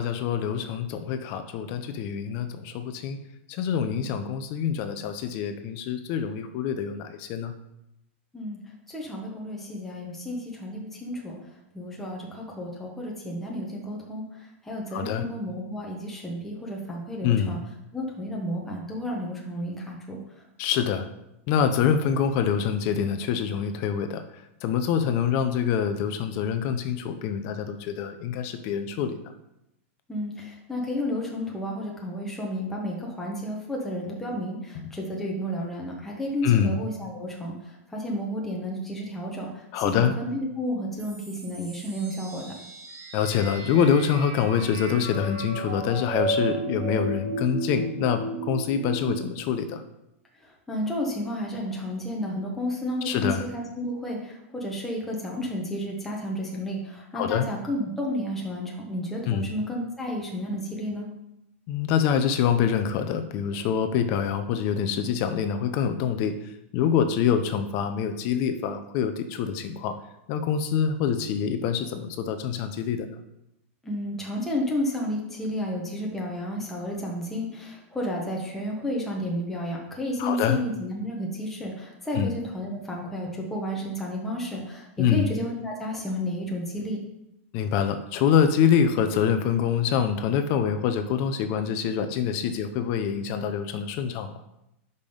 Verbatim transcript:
大家说流程总会卡住，但具体原因呢总说不清。像这种影响公司运转的小细节，平时最容易忽略的有哪一些呢？嗯，最常被忽略细节啊，有信息传递不清楚，比如说啊，只靠口头或者简单的邮件沟通，还有责好的，任分工模糊啊，以及审批或者反馈流程嗯，没有统一的模板，都会让流程容易卡住。是的。那责任分工和流程节点呢，确实容易推诿的。怎么做才能让这个流程责任更清楚，避免大家都觉得应该是别人处理呢？嗯，那可以用流程图啊或者岗位说明，把每个环节和负责人都标明，职责就一目了然了。还可以定期回顾一下嗯，流程，发现模糊点呢就及时调整。好的，系统分配任务和自动提醒呢也是很有效果的。了解了。如果流程和岗位职责都写得很清楚了，但是还有是有没有人跟进，那公司一般是会怎么处理的？嗯，这种情况还是很常见的。很多公司呢会是的，定期开进度会，或者是一个奖惩机制，加强执行力，让好的，大家更有动力按时完成。你觉得同事们嗯。更在意什么样的激励呢？嗯，大家还是希望被认可的，比如说被表扬或者有点实际奖励呢，会更有动力。如果只有惩罚没有激励，反而会有抵触的情况。那公司或者企业一般是怎么做到正向激励的呢？嗯，常见的正向励激励啊，有及时表扬、小额的奖金，或者啊在全员会议上点名表扬。可以先建立好的，简单的认可机制，再根据嗯团队的反馈啊，逐步完善奖励方式。也可以直接问嗯，大家喜欢哪一种激励。明白了。除了激励和责任分工，像团队氛围或者沟通习惯这些软性的细节，会不会也影响到流程的顺畅呢？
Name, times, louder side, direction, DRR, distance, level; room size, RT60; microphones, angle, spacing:
voice 1, 0.0-3.2 3.5-7.5 14.9-15.2 17.2-17.5 20.6-21.1 21.5-24.2 24.6-29.3 36.4-36.8 39.7-40.1 43.1-49.8 53.0-53.4 57.1-57.4 59.3-59.5 61.7-66.4 66.7-70.0 70.3-73.2 80.2-80.6 82.1-82.3 85.0-85.3 87.5-94.3, left 8 dB, 35° left, 9 dB, 0.6 m, -25 dB
voice 2, 8.9-11.4 11.7-17.6 17.9-20.2 30.1-42.4 50.4-61.1 73.8-87.0, equal, 5° left, -3 dB, 0.9 m, -32 dB
sound 1, 41.0-49.1, right 2 dB, 35° right, 1.6 m, -33 dB
5.4 x 5.1 x 5.3 m, 0.85 s
supercardioid pair, 165°, 7 cm